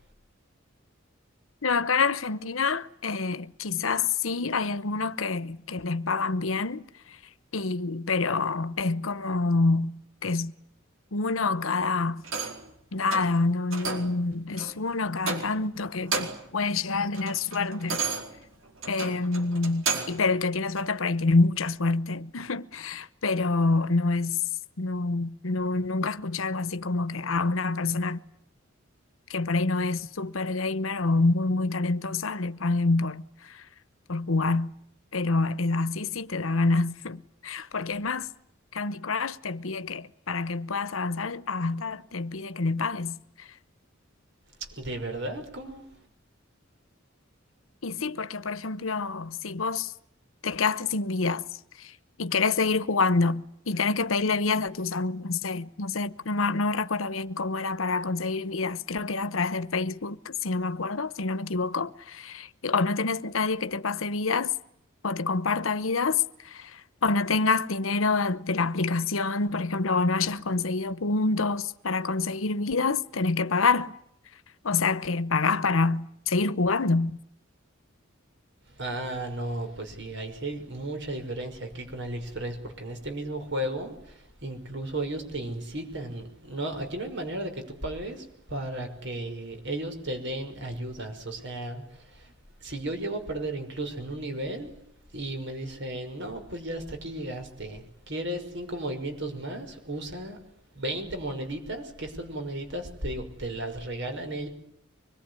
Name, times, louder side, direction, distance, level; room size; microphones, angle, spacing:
voice 1, 1.6-6.8 7.5-10.5 11.1-12.2 12.9-18.0 18.9-24.4 24.8-28.2 29.3-33.6 34.1-34.7 35.1-38.3 38.7-43.2 47.8-49.9 50.4-51.5 51.8-51.9 52.2-64.6 65.0-73.9 74.6-77.1, left 3 dB, 80° left, 1.0 m, -27 dB
sound 1, 12.2-12.7 13.1-13.4 13.7-14.2 14.6-14.7 15.2-15.7 16.0-16.5 16.9-20.3 20.8-20.9, right 4 dB, 85° right, 4.5 m, -33 dB
voice 2, 44.6-45.9 78.7-92.3 92.6-94.7 95.1-100.4 100.7-104.5, right 1 dB, 65° right, 5.8 m, -34 dB
25.0 x 22.0 x 9.8 m
head